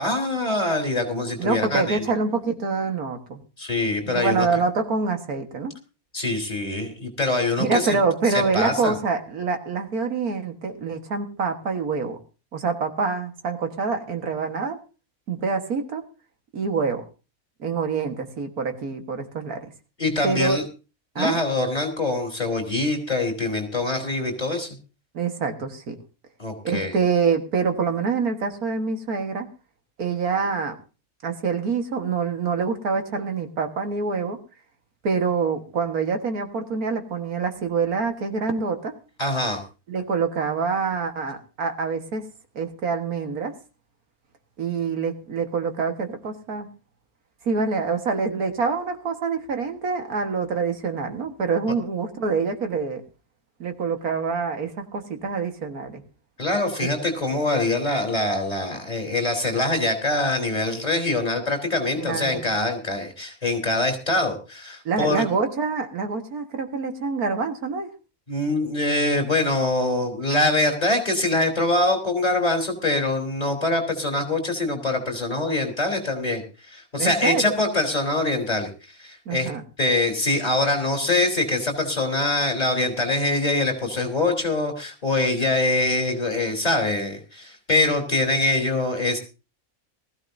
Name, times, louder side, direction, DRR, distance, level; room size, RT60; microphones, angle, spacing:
voice 1, 0.0-2.1 3.6-4.5 6.1-7.9 8.5-8.9 20.0-20.6 21.2-24.7 26.4-27.0 39.2-39.6 56.4-65.2 68.3-76.4 76.7-78.7 79.0-79.5 79.8-89.2, left 2 dB, 30° left, 5 dB, 3.9 m, -24 dB
voice 2, 1.4-3.4 4.1-5.7 7.6-12.2 12.5-14.8 15.3-16.0 16.5-17.0 17.6-19.6 20.2-20.6 21.2-21.4 25.1-26.0 26.6-29.5 30.0-30.8 31.2-34.4 35.0-38.9 39.9-42.2 42.6-43.5 44.6-46.7 47.5-53.0 53.6-56.0 62.0-62.5 64.9-67.9 77.0-77.5 79.3-79.6, right 5 dB, 90° right, 6 dB, 2.0 m, -26 dB
19.5 x 15.0 x 2.7 m, 0.32 s
omnidirectional pair, 1.5 m